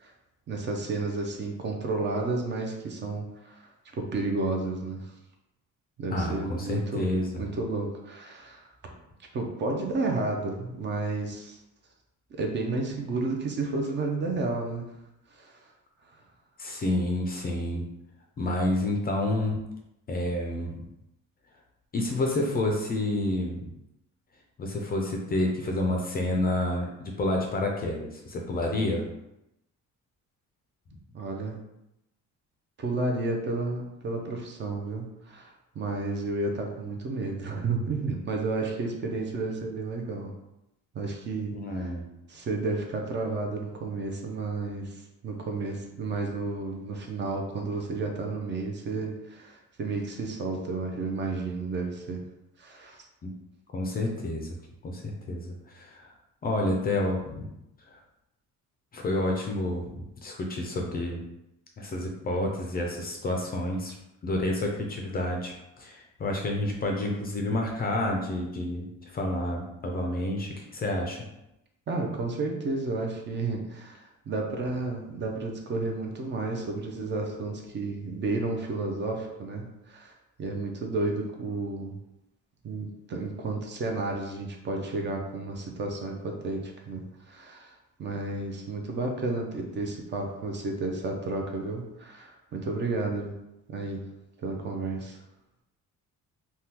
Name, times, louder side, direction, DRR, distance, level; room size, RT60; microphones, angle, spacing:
voice 1, 0.5-5.1 6.0-7.1 7.4-8.7 9.3-11.6 12.3-14.9 15.3-15.7 30.9-31.6 32.8-40.3 40.9-41.9 42.3-52.2 52.6-53.0 71.9-80.1 80.4-82.0 82.6-93.3 93.7-94.0 94.4-95.2, right 3 dB, 35° right, 2 dB, 0.4 m, -32 dB
voice 2, 6.1-7.5 16.6-17.9 18.4-19.6 20.1-20.9 21.9-23.7 24.6-29.1 41.5-42.0 53.2-53.3 53.7-54.5 54.8-56.1 56.4-57.5 57.9-58.0 58.9-61.2 61.8-64.0 64.2-71.2, left 1 dB, 30° left, 1 dB, 0.4 m, -29 dB
3.5 x 2.2 x 2.8 m, 0.87 s
cardioid pair, 165°, 32 cm